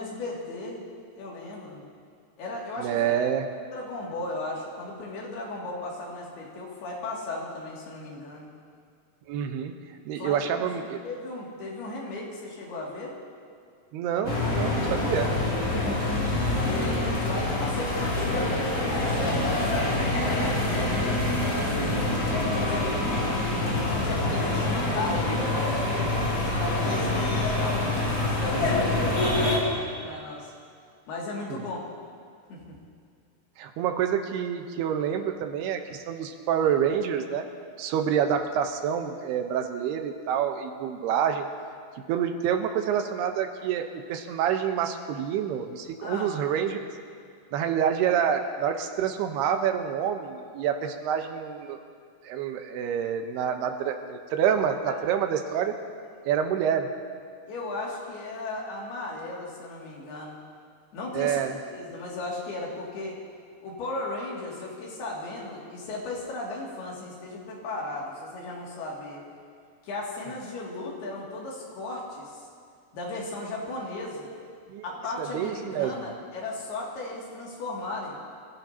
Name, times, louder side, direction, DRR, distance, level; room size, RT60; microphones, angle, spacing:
voice 1, 0.0-1.8 2.4-3.1 3.7-8.5 10.2-13.1 15.7-16.3 16.7-20.0 20.6-22.2 22.6-23.6 23.9-25.8 26.4-30.5 31.1-31.9 32.5-32.8 46.0-46.3 54.9-55.0 57.5-60.4 60.9-61.4 61.7-63.2 63.6-69.2 69.8-72.4 72.9-74.3 74.8-78.2, left 2 dB, 75° left, -4 dB, 4.4 m, -36 dB
voice 2, 2.8-3.5 9.3-9.8 10.1-11.0 13.9-15.4 26.8-27.5 31.5-31.7 33.6-37.5 37.8-41.5 42.1-46.8 47.5-51.8 52.2-55.8 56.3-56.9 61.1-61.6 74.7-74.8 75.2-75.9, right 8 dB, 85° right, 5 dB, 3.0 m, -27 dB
sound 1, 14.2-29.6, left 2 dB, 40° left, 3.5 m, -26 dB
25.5 x 16.0 x 2.9 m, 2.2 s
omnidirectional pair, 4.5 m